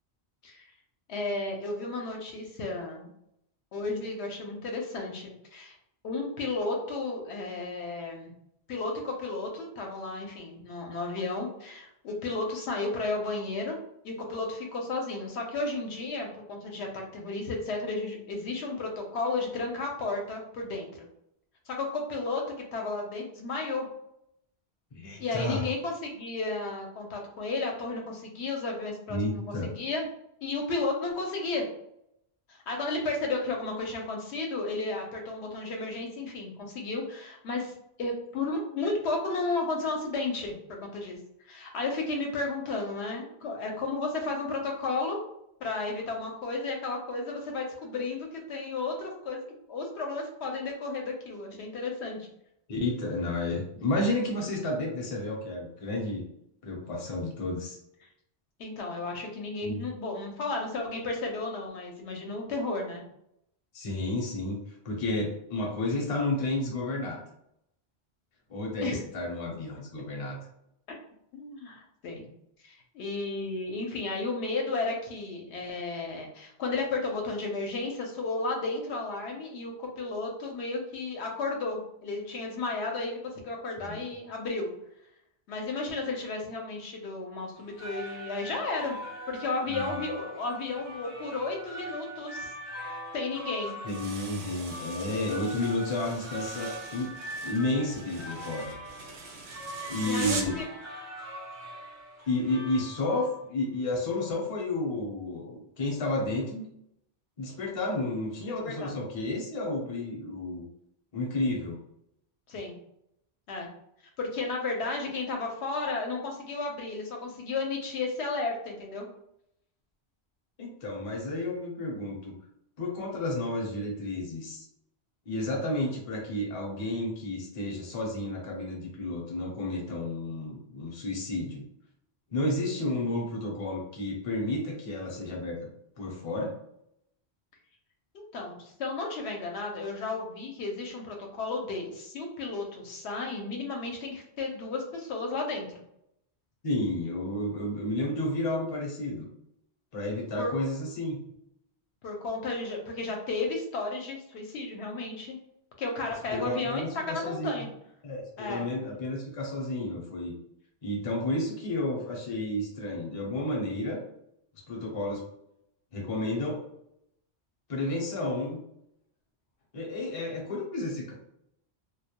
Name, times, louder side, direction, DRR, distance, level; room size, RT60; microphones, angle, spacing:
voice 1, 1.1-3.1 3.7-5.8 6.0-8.3 8.7-13.8 14.0-20.9 21.7-23.9 25.2-30.1 30.4-31.6 32.5-37.7 38.0-45.2 45.6-49.4 49.7-52.3 58.6-63.0 68.8-69.0 71.3-72.3 72.6-84.7 85.5-89.0 89.3-92.5 93.1-93.7 99.7-100.7 108.5-108.9 112.5-112.8 113.5-113.7 114.2-119.1 138.1-145.7 150.4-150.5 152.0-155.4 155.8-157.7 158.4-158.7, left 3 dB, 80° left, 1 dB, 0.8 m, -33 dB
voice 2, 24.9-25.7 29.1-29.7 52.7-56.2 56.6-57.8 59.6-59.8 63.7-67.2 68.5-70.4 83.8-84.0 89.7-90.0 93.8-97.1 97.4-98.8 99.9-100.6 102.3-106.6 107.4-110.6 111.1-111.8 120.6-122.3 122.8-124.6 125.3-131.6 132.3-135.6 136.0-136.5 146.6-149.3 149.9-151.2 156.3-157.6 158.0-160.3 160.8-164.0 164.7-165.2 165.9-166.6 167.7-168.6 169.7-171.1, left 1 dB, 40° left, -1 dB, 0.6 m, -31 dB
sound 1, 87.6-103.4, equal, 30° right, 0.3 m, -42 dB
sound 2, 93.9-100.6, right 4 dB, 75° right, 0.8 m, -42 dB
2.2 x 2.1 x 2.8 m, 0.76 s
omnidirectional pair, 1.1 m